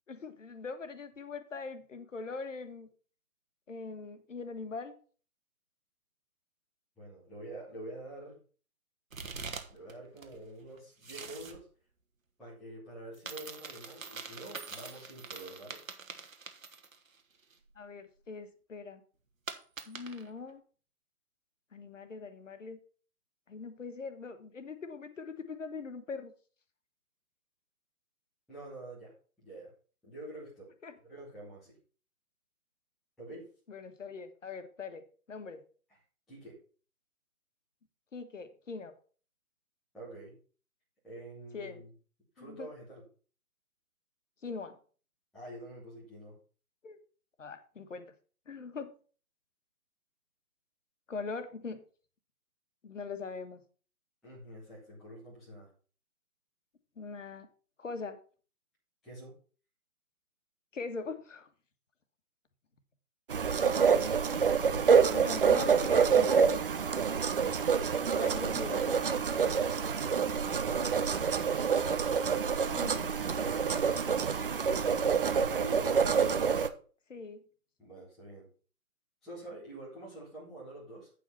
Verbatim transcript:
No, pero yo estoy muerta en, en color en, en, y en animal. Bueno, le voy a, le voy a dar, le voy a dar como unos diez segundos para que, para ver si lo vemos animal. Y si no, vamos sin color, ¿vale? A ver, espera. Mm, No, animales, animales. Ay, no puede ser. No, en este momento no estoy pensando en un perro. No, no, no, ya, ya, ya. Yo creo que esto, creo que nos quedamos así. ¿Ok? Bueno, está bien. A ver, dale. Nombre. Quique. Quique, Kino. Ok. En cien. Fruta o vegetal. Quinoa. Ah, yo también puse quinoa. Ah, cincuenta. Color. No lo sabemos. Mm, exacto, el color no puse nada. Una cosa. Queso. Queso. Sí. Bueno, está bien. O sea, ¿sabe? Igual como solo estamos jugando los dos,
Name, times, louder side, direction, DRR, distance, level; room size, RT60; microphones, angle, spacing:
voice 1, 0.1-2.9 3.7-4.9 17.7-19.0 19.9-20.6 21.7-22.8 23.5-26.3 30.8-30.9 33.7-35.6 38.1-38.9 41.5-41.8 42.4-42.7 44.4-44.8 46.8-47.0 47.4-48.1 48.5-48.9 51.1-51.8 52.8-53.6 57.0-57.5 57.8-58.2 60.7-61.5 65.1-66.5 68.2-68.9 72.7-73.1 77.1-77.4, left 4 dB, 55° left, 9 dB, 1.6 m, -41 dB
voice 2, 7.0-8.4 9.7-11.7 12.4-15.8 28.5-29.7 30.0-30.7 31.0-31.8 33.2-33.5 36.3-36.6 39.9-40.3 41.0-41.9 42.3-43.0 45.3-46.4 54.2-55.7 59.0-59.3 70.5-71.1 75.5-75.9 77.8-78.5 79.2-81.1, right 1 dB, ahead, -14 dB, 0.6 m, -47 dB
sound 1, 9.1-9.9 10.2-11.6 13.1-17.2 17.5-17.6 19.5-20.3, right 4 dB, 65° right, 1.5 m, -44 dB
sound 2, 63.3-76.7, right 6 dB, 40° right, 0.7 m, -27 dB
9.1 x 5.3 x 5.6 m, 0.40 s
figure-of-eight pair, 140°, 43 cm